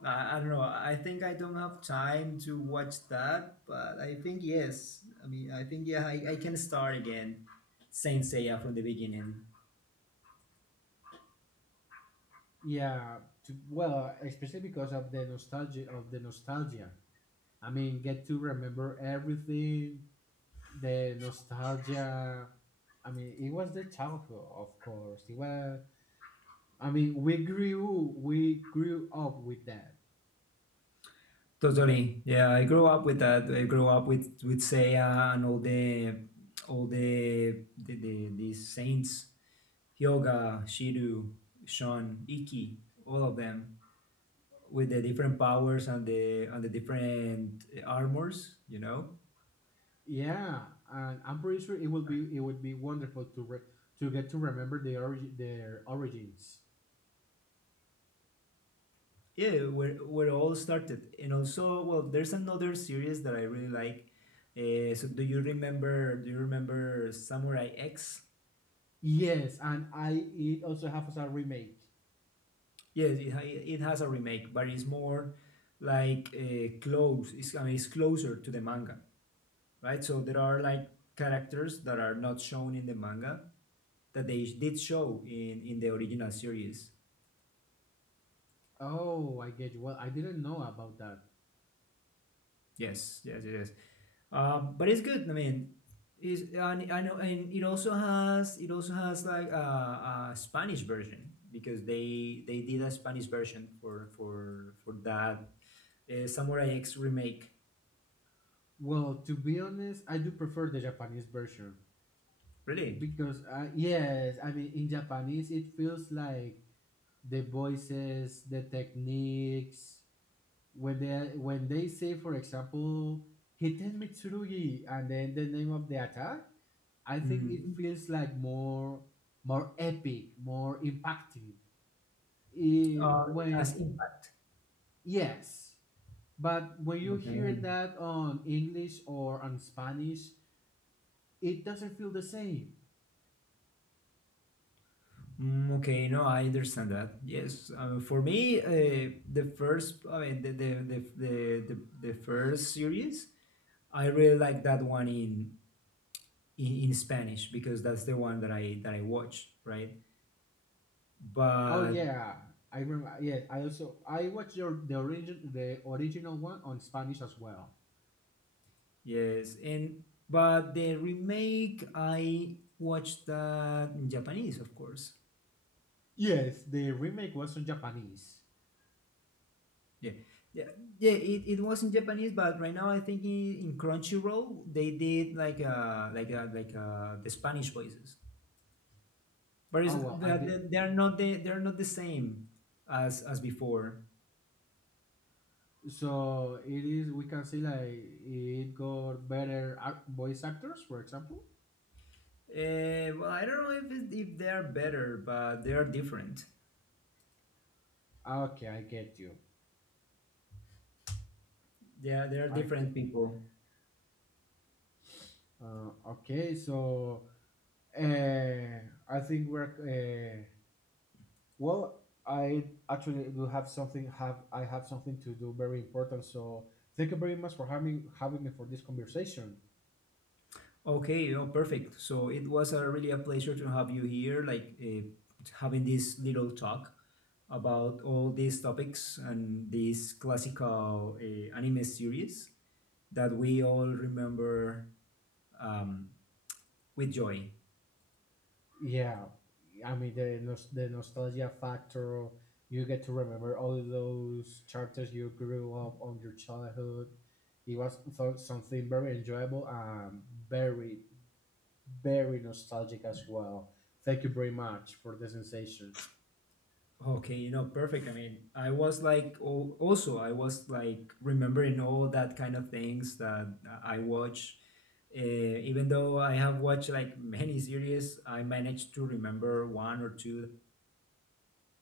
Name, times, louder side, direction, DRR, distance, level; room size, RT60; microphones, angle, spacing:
voice 1, 0.0-7.4 7.9-9.4 11.0-11.2 11.9-12.0 20.6-20.7 21.6-22.0 26.2-26.3 31.6-39.2 40.0-41.3 41.6-42.7 43.1-43.7 44.6-49.1 59.4-63.9 64.6-68.2 72.9-75.3 75.8-78.9 79.8-80.8 81.2-83.4 84.1-86.9 92.8-93.9 94.3-95.6 96.2-105.4 106.1-107.3 112.7-113.0 127.2-127.8 133.0-134.1 137.0-137.6 145.4-153.2 153.9-155.5 156.6-159.9 161.2-162.0 169.0-169.9 170.3-172.5 172.8-175.1 180.0-180.1 180.5-188.1 189.7-192.4 192.9-194.0 202.5-206.4 211.1-211.2 212.0-213.4 230.5-235.0 235.4-236.8 237.5-242.5 243.1-244.8 245.6-246.0 247.0-247.5 265.9-266.1 267.0-274.5 275.1-280.5, left 2 dB, 55° left, 5 dB, 1.6 m, -32 dB
voice 2, 12.6-16.9 17.6-20.0 20.7-22.5 23.0-25.8 26.8-29.9 50.1-53.6 54.0-56.6 69.0-71.7 88.8-91.2 108.8-111.8 112.9-116.6 117.2-120.0 120.7-123.2 123.6-126.5 127.0-129.0 129.4-131.6 132.5-133.7 135.0-135.7 136.4-140.3 141.4-142.7 161.7-167.7 176.2-178.4 189.9-190.5 195.8-201.4 208.2-209.4 212.5-212.7 215.0-217.2 217.9-220.5 221.6-221.9 222.2-226.7 227.0-229.5 248.8-249.3 249.7-252.3 252.7-257.1 257.7-261.0 261.9-263.6 264.0-265.9, left 1 dB, 10° left, 3 dB, 0.9 m, -36 dB
14.5 x 8.0 x 4.2 m, 0.37 s
head